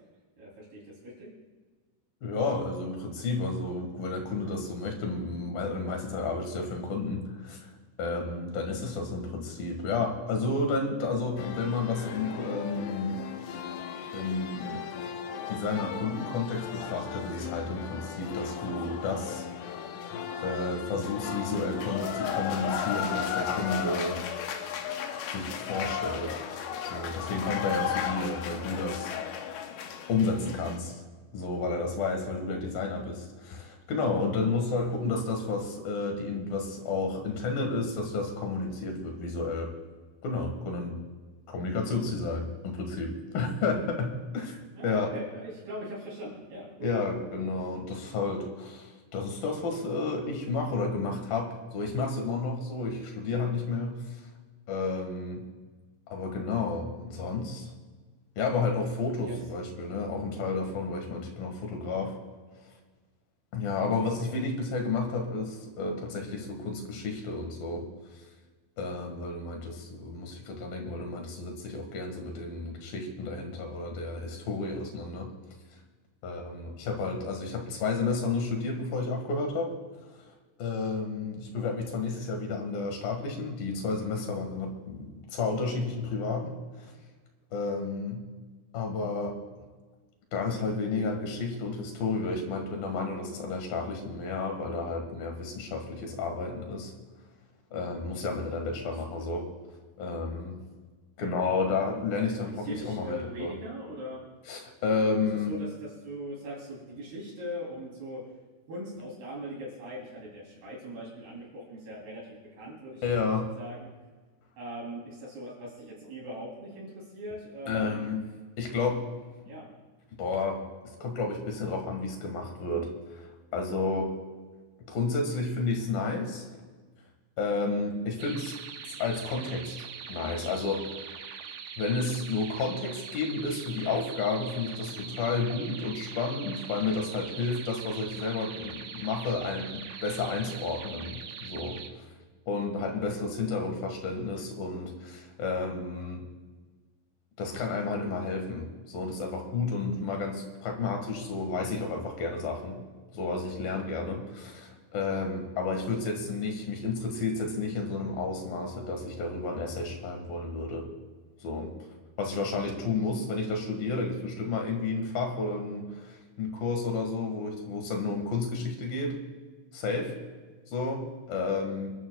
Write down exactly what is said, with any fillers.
Ja, verstehe ich das richtig? Ja, also im Prinzip, also wenn der Kunde das so möchte, weil meistens arbeitest du ja für den Kunden, ähm, dann ist es das im Prinzip. Ja, also dann, also wenn man was im, ähm, im Designer-Kunden-Kontext betrachtet, ist es halt im Prinzip, dass du das äh, versuchst visuell zu kommunizieren, was der Kunde sich vorstellt. So, deswegen kommt er ja zu dir, wenn du das umsetzen kannst. So, weil er das weiß, weil du der Designer bist. Genau, und dann musst du halt gucken, dass das, was, äh, die, was auch intended ist, dass das kommuniziert wird visuell. Genau, und dann Kommunikationsdesign im Prinzip. Ja, Ja, okay. Ich glaube, ich habe es verstanden. Ja. ja, genau. Und das ist halt, das ist das, was äh, ich mache oder gemacht habe. So, ich mache es immer noch so, ich studiere halt nicht mehr. Ähm, aber genau, und sonst. Ja, aber halt auch Fotos zum Yes. Beispiel, ne? Auch ein Teil davon, weil ich meine, ich bin auch Fotograf. Ja, aber was ich wenig bisher gemacht habe, ist äh, tatsächlich so Kunstgeschichte und so. Äh, weil du meintest, muss ich gerade dran denken, weil du meintest, du setzt dich auch gern so mit den Geschichten dahinter oder der Historie auseinander. Ähm, ich habe halt, also ich habe zwei Semester nur studiert, bevor ich aufgehört habe. Ähm, ich bewerbe mich zwar nächstes Jahr wieder an der staatlichen, die zwei Semester waren in zwei unterschiedlichen privaten. Ähm, aber da ist halt weniger Geschichte und Historie. Ich meine, bin der Meinung, dass es an der staatlichen mehr, weil da halt mehr wissenschaftliches Arbeiten ist. Ähm, muss ja mit der Bachelor machen, so. Ähm, genau, da lerne ich dann Interessiert hoffentlich auch dich mal mehr äh, drüber. weniger oder ist es so, Ähm, dass, dass du sagst, so die Geschichte und so Kunst aus damaliger Zeit, ich hatte der Schrei zum Beispiel angesprochen, ist ja relativ bekannt, würde ich jetzt mal so ja. sagen. Ähm, ist das so was, was dich jetzt überhaupt nicht interessiert? Ähm, Ähm, ich glaube, ja, boah, es kommt, glaube ich, ein bisschen drauf an, wie es gemacht wird. Also, grundsätzlich finde ich es nice. Ähm, ich finde es als Kontext nice. Also, wenn es nur kontextgebend ist für die Aufgabe, finde ich das total gut und spannend, weil mir das halt hilft, das, was ich selber mache, ein, besser einzuordnen. So. Und halt ein besseres Hintergrundverständnis und ähm, das kann einem halt immer helfen. So, und das ist einfach gut und mal ganz pragmatisch, so weiß ich auch einfach gerne Sachen. So, also ich lerne gerne. Ähm, aber ich würde es jetzt nicht, mich interessiert es jetzt nicht in so einem Ausmaße, dass ich darüber ein Essay schreiben wollen würde. So, was ich wahrscheinlich tun muss, wenn ich das studiere, da gibt es bestimmt mal irgendwie ein Fach oder einen, einen Kurs oder so, wo ich, wo es dann nur um Kunstgeschichte geht. Safe. So. Ähm,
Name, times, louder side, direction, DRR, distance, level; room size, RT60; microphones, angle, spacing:
voice 1, 0.4-1.3 27.8-28.1 44.7-46.9 59.2-59.4 98.8-98.9 102.1-104.2 104.9-108.2 108.7-113.2 113.6-113.9 114.6-118.1 119.4-119.7, equal, 70° right, -4 dB, 5.3 m, -40 dB
voice 2, 2.2-7.7 8.0-13.3 14.1-14.8 15.5-19.8 20.4-24.2 25.3-26.4 26.8-29.1 30.1-31.0 31.3-39.7 40.2-41.0 41.5-44.6 44.8-45.1 46.8-54.0 54.7-55.4 56.1-57.7 58.4-62.2 63.5-67.9 68.8-75.3 76.2-79.7 80.6-86.9 87.5-88.2 88.7-89.4 90.3-96.9 97.7-99.5 100.0-100.6 101.2-103.5 104.5-105.5 113.0-113.5 117.7-118.2 118.6-119.0 120.2-120.6 121.0-124.1 124.9-126.5 127.4-128.5 129.0-129.7 130.1-130.9 131.8-142.0 142.5-146.3 147.4-152.9 153.1-160.9 161.4-161.7 162.2-169.2 169.7-170.1 170.7-171.9, left 3 dB, 65° left, 3 dB, 3.4 m, -31 dB
sound 1, 11.4-30.8, left 8 dB, 85° left, 3.1 m, -35 dB
sound 2, 128.2-141.9, right 7 dB, 90° right, 1.6 m, -42 dB
28.5 x 12.0 x 2.4 m, 1.3 s
omnidirectional pair, 4.8 m